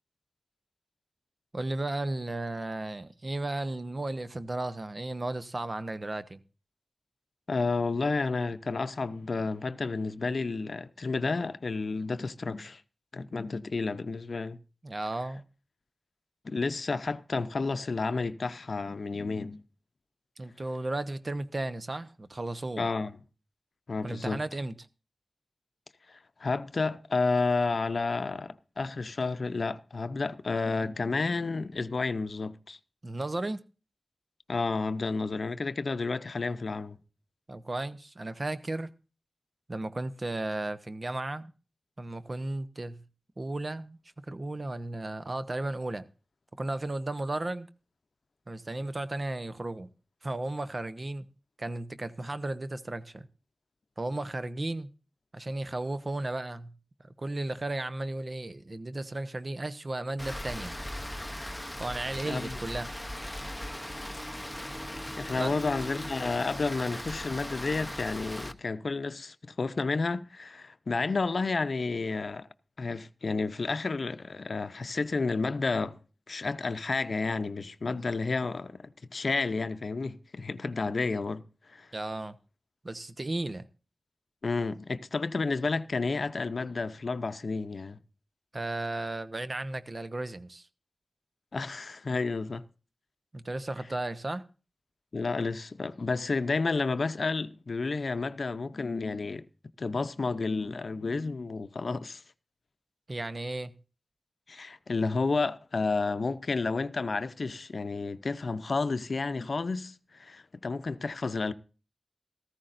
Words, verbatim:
قول لي بقى ال- ايه بقى المقلق في الدراسة؟ ايه المواد الصعبة عندك دلوقتي؟ أه والله أنا كان أصعب مادة بالنسبة لي الترم ده الداتا ستراكشر. كانت مادة تقيلة بالنسبة لي. اه. لسه حتى مخلص العملي بتاعها من يومين. انتوا دلوقتي في الترم التاني صح؟ بتخلصوه؟ اه اه والامتحانات بالظبط. امتى؟ هبدأ آه على آخر الشهر، لا هبدأ آه كمان أسبوعين بالظبط. النظري؟ اه هبدأ النظري، أنا كده كده دلوقتي حاليا في العمل. طب كويس. انا فاكر لما كنت آه، في الجامعة، لما كنت في اولى، مش فاكر اولى ولا اه تقريبا اولى، فكنا واقفين قدام مدرج فمستنيين بتوع تانية يخرجوا فهم خارجين، كانت كانت محاضرة داتا ستراكشر، فهم خارجين عشان يخوفونا بقى. كل اللي خارج عمال يقول ايه الداتا ستراكشر دي اسوأ مادة في تانية. طبعا العيال قلبت آه، كلها. احنا ف... برضه عندنا قبل ما نخش المادة ديت يعني كان كل الناس بتخوفنا منها، مع ان والله يعني آه، هي ف- يعني في الاخر آه، حسيت ان المادة مش اتقل حاجة، يعني مش مادة اللي هي تتشال، يعني فاهمني هي مادة عادية برضه. اه بس تقيلة. امم انت طب انت بالنسبة لك كان ايه اتقل مادة في الاربع سنين يعني؟ آه بعيد عنك الالجوريزمز. ايوه صح. انت لسه خدتهاش صح؟ لا لسه، بس دايما لما بسأل بيقولوا لي هي مادة ممكن يعني تبصمج الالجوريزم وخلاص. يعني ايه؟ اللي هو آه ممكن لو انت معرفتش يعني تفهم خالص، يعني خالص انت ممكن تحفظ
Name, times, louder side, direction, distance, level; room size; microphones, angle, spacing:
voice 1, 1.5-6.4 14.8-15.4 20.4-22.9 24.0-24.8 33.0-33.6 37.5-38.9 39.7-41.5 42.0-43.0 43.4-44.0 44.3-46.1 46.6-47.7 48.5-49.9 50.2-51.3 51.6-53.3 54.0-54.9 55.3-56.8 57.0-60.8 61.8-62.9 65.4-65.5 81.9-82.4 82.8-83.7 88.5-90.7 93.3-94.4 103.1-103.8, right 2 dB, 45° right, 0.8 m, -34 dB
voice 2, 7.5-12.8 13.1-14.6 16.4-19.6 22.8-23.2 23.9-24.4 26.1-32.8 34.5-37.0 62.2-62.6 65.2-72.5 72.8-76.0 76.3-81.4 81.7-81.9 84.4-88.0 91.5-92.6 95.1-99.4 99.8-102.2 104.5-111.5, left 3 dB, 75° left, 0.6 m, -31 dB
Rain, 60.2-68.5, left 1 dB, 10° left, 0.8 m, -38 dB
14.5 x 14.0 x 2.6 m
cardioid pair, 45°, 0 cm